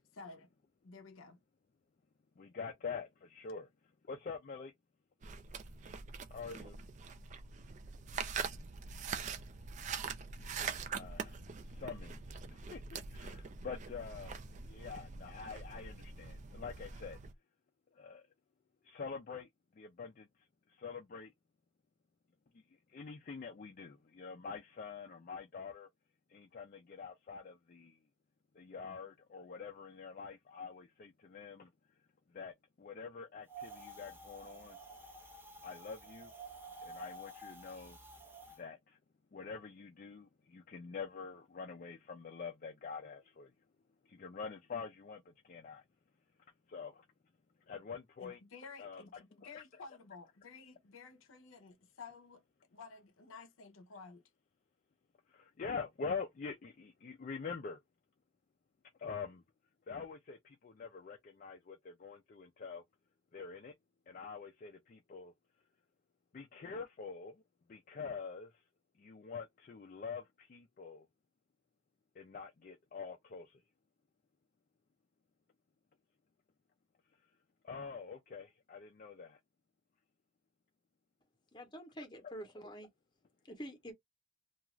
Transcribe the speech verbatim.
So there we go. We got that for sure. What's up, Millie? How are you? Uh, but uh, yeah, no, I, I understand. And like I said, uh, celebrate the abundance. Celebrate anything that we do. You know, my son or my daughter, anytime they get outside of the the yard or whatever in their life, I always say to them that whatever activity you got going on, I love you, and I want you to know that whatever you do, you can never run away from the love that God has for you. You can run as far as you want, but you can't hide. So at one point, very, um, very quotable, very, very true, and so what a nice thing to quote. Yeah, well, you, you, you remember, um, they always say people never recognize what they're going through until they're in it, and I always say to people, be careful because you want to love people and not get all closely. Oh, okay. I didn't know that. Yeah, don't take it personally. If he, if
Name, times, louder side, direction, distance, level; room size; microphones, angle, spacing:
voice 1, 0.2-0.5 0.8-1.4 48.2-52.4 52.7-54.2, left 4 dB, 85° left, 0.6 m, -53 dB
voice 2, 2.4-3.7 4.1-4.7 6.3-6.8 10.4-11.3 11.8-12.4 12.7-14.3 14.6-17.2 18.0-18.2 18.9-19.5 19.8-20.3 20.8-21.3 22.9-25.9 26.3-27.9 28.6-31.7 32.3-32.5 32.8-34.8 35.6-36.3 36.8-38.0 38.6-38.8 39.3-43.5 44.1-45.2 45.5-45.8 46.7-47.0 47.7-48.4 48.8-49.6 55.6-57.8 59.0-59.4 59.9-62.8 63.3-63.7 64.1-65.3 66.3-67.3 67.7-68.5 69.0-71.0 72.2-73.5 77.6-79.4 82.2-82.3, left 5 dB, 40° left, 0.4 m, -45 dB
sound 1, 5.2-17.3, right 5 dB, 35° right, 0.3 m, -44 dB
Wind, 33.5-38.6, right 2 dB, 10° right, 0.8 m, -51 dB
voice 3, 81.5-82.9 83.4-83.9, equal, 20° left, 0.8 m, -47 dB
2.4 x 2.3 x 3.0 m
head